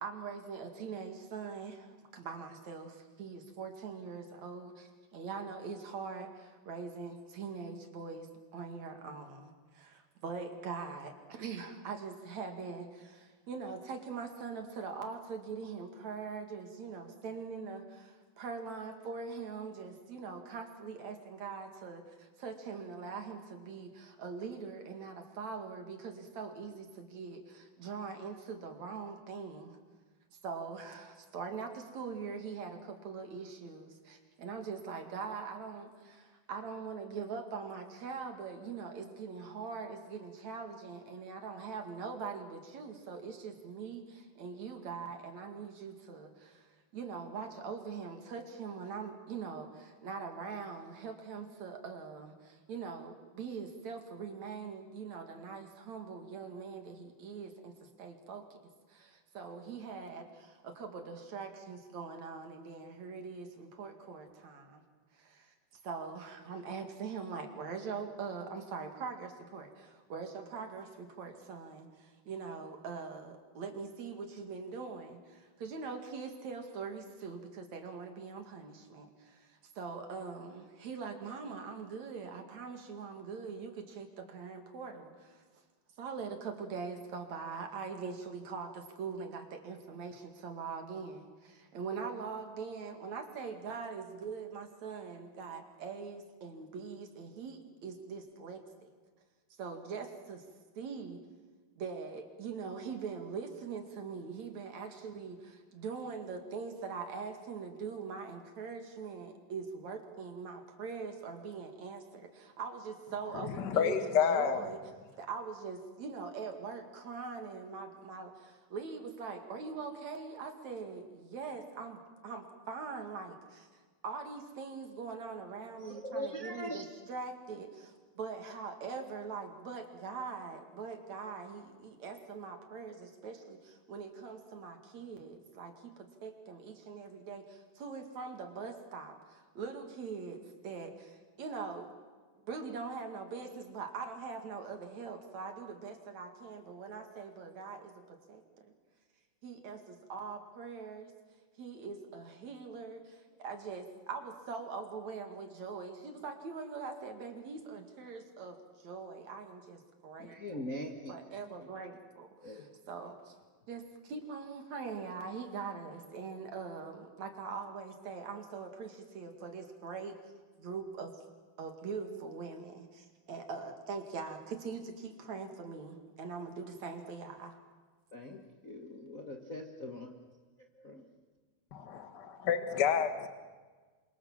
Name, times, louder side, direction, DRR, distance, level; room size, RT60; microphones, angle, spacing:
voice 1, 0.0-29.8 30.4-58.6 58.9-64.8 65.1-65.5 65.8-85.4 86.0-98.9 99.6-100.4 100.8-101.2 101.8-114.8 115.2-123.7 124.0-141.9 142.4-148.7 149.4-151.1 151.6-160.6 161.1-163.4 163.7-170.2 170.6-171.2 171.6-177.6, right 5 dB, 50° right, 5 dB, 3.2 m, -42 dB
voice 2, 113.3-114.6 181.7-183.3, left 7 dB, 50° left, 8 dB, 1.2 m, -30 dB
voice 3, 125.8-126.8 160.2-161.1 162.4-162.6 178.1-180.1 180.8-181.1, left 1 dB, 65° left, 2 dB, 0.8 m, -41 dB
28.5 x 25.5 x 7.4 m, 1.4 s
omnidirectional pair, 4.4 m